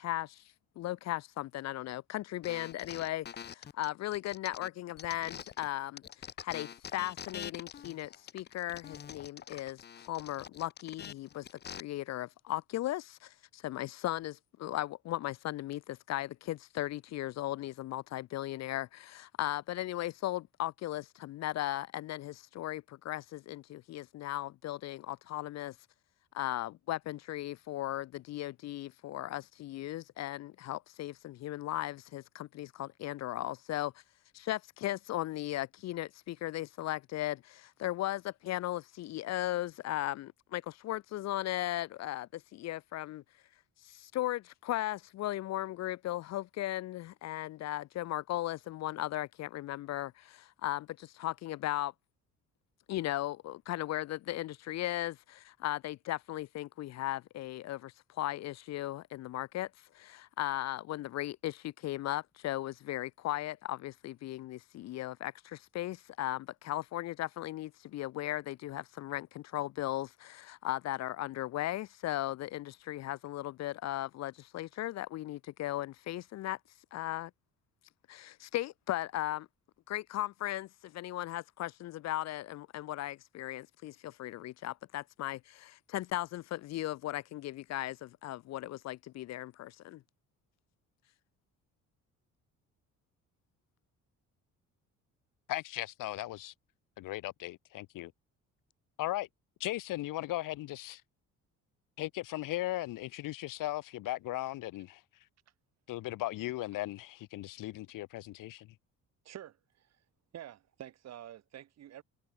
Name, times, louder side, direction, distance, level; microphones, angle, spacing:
voice 1, 0.0-25.8 26.3-34.0 34.3-43.2 43.8-51.9 52.9-76.6 76.9-77.3 78.1-79.5 79.9-90.0, left 14 dB, 55° left, 0.6 m, -37 dB
sound 1, 2.4-5.7 6.0-11.8, left 8 dB, 30° left, 1.1 m, -46 dB
voice 2, 95.5-96.5 97.0-98.1 99.0-99.3 99.6-101.0 102.0-105.0 105.9-108.7, left 16 dB, 80° left, 2.0 m, -37 dB
voice 3, 109.2-110.0 110.3-112.0, right 11 dB, 55° right, 7.8 m, -48 dB
cardioid pair, 170°, 32 cm